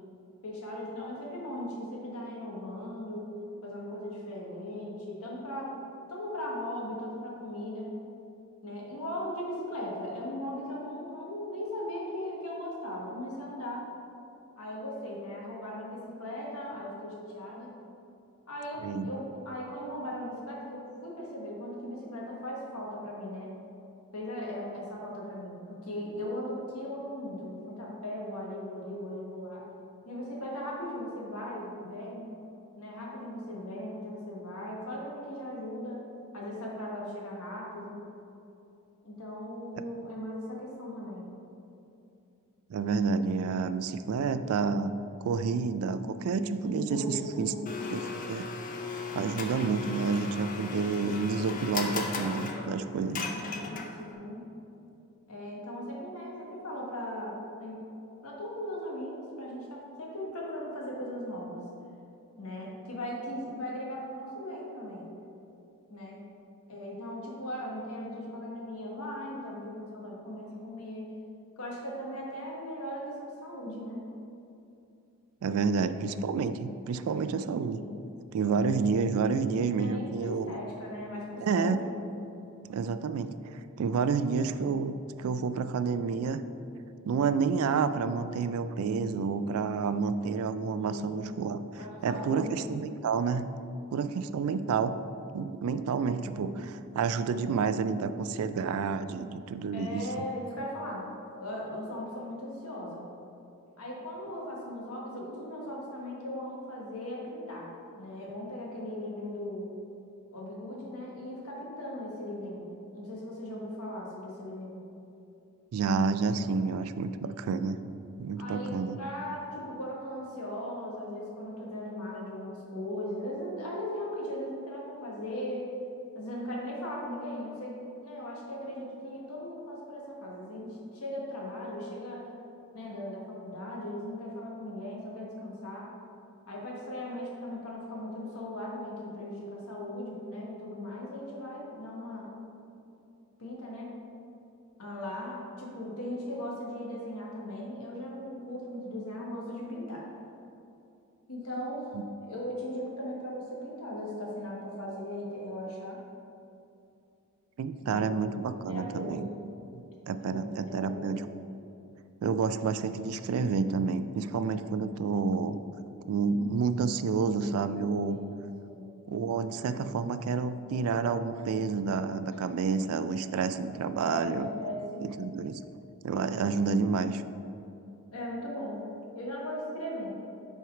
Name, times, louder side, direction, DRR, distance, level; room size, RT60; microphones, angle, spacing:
voice 1, 0.4-3.2 3.6-5.7 6.1-7.9 8.6-13.9 14.6-17.7 18.5-23.5 24.1-29.6 30.0-32.3 32.8-36.0 36.3-38.0 39.0-41.3 46.6-48.0 53.3-54.4 55.3-57.9 58.2-61.6 62.4-65.1 65.9-66.2 66.7-71.1 71.6-74.0 77.7-78.0 78.4-78.8 79.7-81.9 90.7-91.2 91.7-92.6 99.7-101.1 101.4-103.0 103.8-109.7 110.3-112.7 112.9-114.8 117.2-117.6 118.4-125.7 126.1-132.3 132.7-135.9 136.5-142.3 143.4-143.9 144.8-150.0 151.3-151.9 152.2-156.0 157.8-158.1 158.7-159.2 160.2-161.1 168.1-168.9 174.0-175.1 176.7-176.9 178.1-178.8 179.1-180.1, left 1 dB, 90° left, -3 dB, 1.4 m, -38 dB
voice 2, 42.7-44.9 45.2-48.4 49.1-53.3 75.4-77.8 78.3-80.6 81.4-81.8 82.7-86.4 87.1-93.5 93.9-95.0 95.3-100.0 115.7-117.8 118.2-119.0 151.9-152.0 157.6-159.2 159.7-161.2 162.2-165.6 166.1-168.2 169.1-174.5 175.0-175.6 176.0-177.2, right 5 dB, 80° right, 12 dB, 0.3 m, -29 dB
Domestic sounds home sounds, 47.7-54.2, left 3 dB, 35° left, 0.5 m, -37 dB
6.1 x 4.5 x 4.8 m, 2.7 s
head